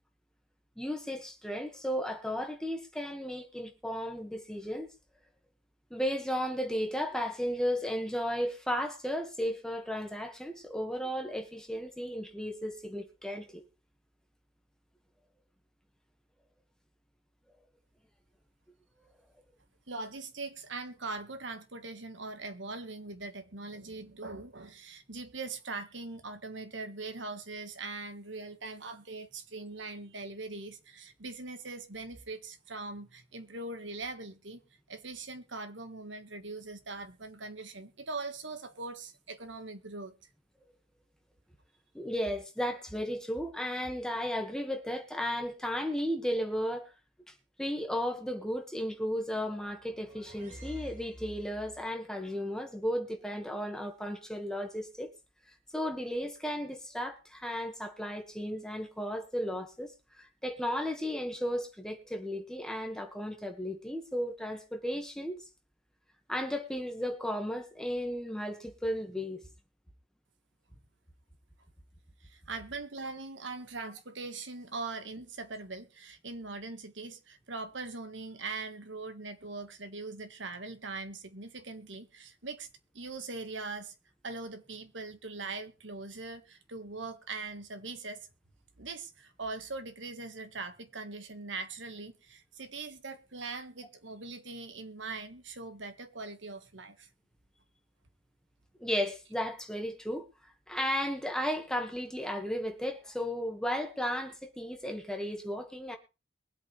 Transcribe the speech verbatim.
usage trends. So authorities can make informed decisions based on the data. Passengers enjoy faster, safer transactions. Overall efficiency increases significantly. Logistics and cargo transportation are evolving with the technology too. G P S tracking, automated warehouses, and real time updates streamline deliveries. Businesses benefits from improved reliability. Efficient cargo movement reduces the urban congestion. It also supports economic growth. Yes, that's very true, and I agree with it. And timely delivery of the goods improves uh, market efficiency. Retailers and consumers both depend on a punctual logistics. So delays can disrupt and supply chains and cause the losses. Technology ensures predictability and accountability. So transportations underpins the commerce in multiple ways. Urban planning and transportation are inseparable in modern cities. Proper zoning and road networks reduce the travel time significantly. Mixed use areas allow the people to live closer to work and services. This also decreases the traffic congestion naturally. Cities that plan with mobility in mind show better quality of life. Yes, that's very true. And I completely agree with it. So, well planned cities encourage walking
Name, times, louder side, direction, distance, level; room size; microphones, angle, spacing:
voice 1, 0.8-4.9 5.9-13.6 41.9-46.9 47.3-47.4 47.6-55.1 55.7-65.4 66.3-69.4 98.8-100.2 100.7-106.0, equal, 5° left, 1.6 m, -34 dB
voice 2, 19.9-34.6 34.9-40.1 72.2-82.7 82.9-83.9 84.2-88.3 88.8-97.1, right 3 dB, 70° right, 1.6 m, -41 dB
sound 1, 49.6-51.9, right 1 dB, 45° right, 5.6 m, -48 dB
22.5 x 8.3 x 3.3 m
head